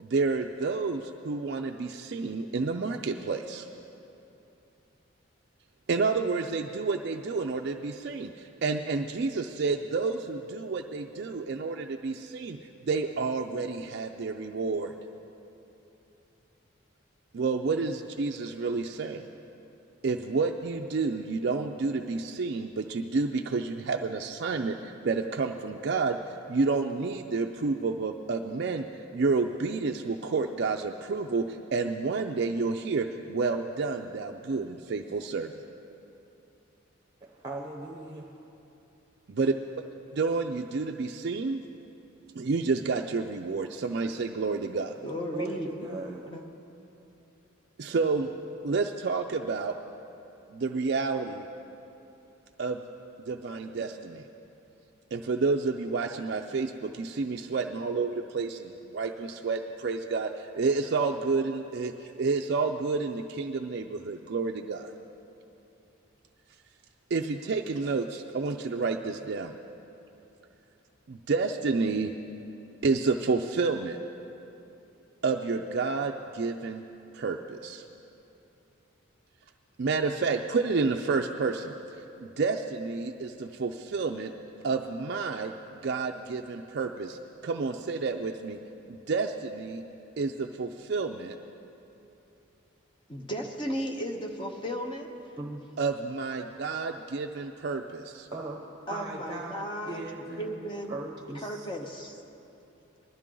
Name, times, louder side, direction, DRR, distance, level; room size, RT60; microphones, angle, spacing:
voice 1, 0.0-3.7 5.9-12.6 12.9-14.9 17.3-19.2 20.0-26.2 26.5-35.6 39.3-39.5 40.1-41.6 42.4-44.9 47.8-48.3 48.6-49.7 50.5-51.5 52.6-52.8 53.3-54.2 55.1-64.9 67.1-69.5 71.1-72.1 72.8-74.0 75.2-76.8 77.1-77.8 79.8-84.3 84.6-85.5 85.8-88.6 88.9-89.8 90.2-91.4 95.8-98.3, right 4 dB, 50° right, 3 dB, 0.4 m, -30 dB
voice 2, 37.2-38.5 45.3-46.3 95.4-95.6 98.3-101.7, right 2 dB, 20° right, 1 dB, 0.8 m, -39 dB
voice 3, 45.0-46.0 46.3-46.4 93.1-95.1 98.9-100.0 100.3-100.9 101.4-102.2, equal, 25° left, 2 dB, 0.9 m, -35 dB
20.0 x 12.0 x 3.8 m, 2.9 s
head